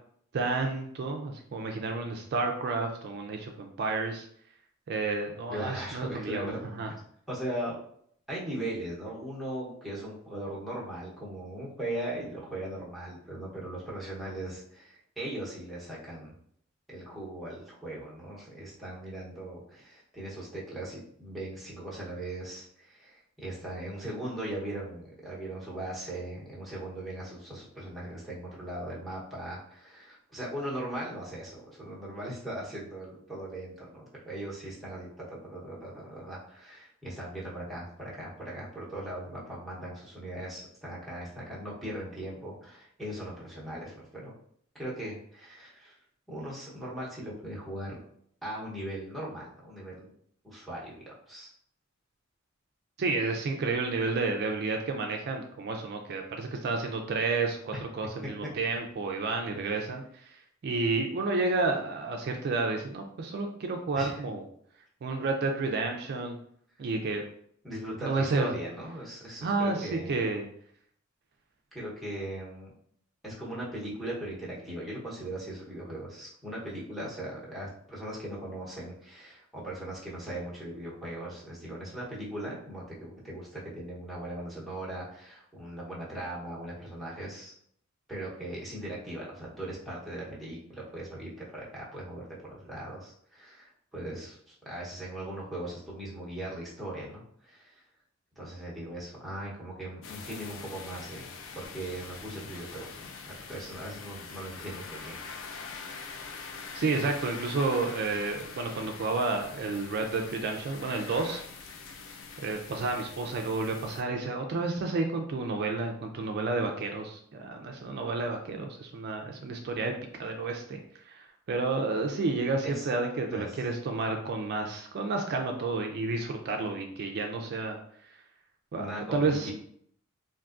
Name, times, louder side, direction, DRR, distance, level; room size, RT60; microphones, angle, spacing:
voice 1, 0.3-4.3 4.9-6.5 6.7-6.9 53.0-60.3 60.6-64.4 65.0-66.4 66.8-67.2 68.0-68.5 69.4-70.5 106.7-111.4 112.4-119.9 120.2-120.8 121.1-127.8 128.7-129.5, right 3 dB, 50° right, 3 dB, 0.3 m, -31 dB
voice 2, 5.5-6.6 7.3-7.8 8.3-16.3 16.9-44.3 44.7-45.9 46.3-48.0 48.4-50.1 50.4-51.5 57.7-57.8 58.4-58.5 63.9-64.2 67.6-70.1 71.7-72.7 73.2-87.5 88.1-97.8 98.4-105.2 122.6-122.9 123.3-123.6 128.7-129.5, right 1 dB, ahead, -7 dB, 0.9 m, -39 dB
sound 1, 100.0-114.0, left 5 dB, 65° left, 0.4 m, -44 dB
3.5 x 2.6 x 2.4 m, 0.64 s
head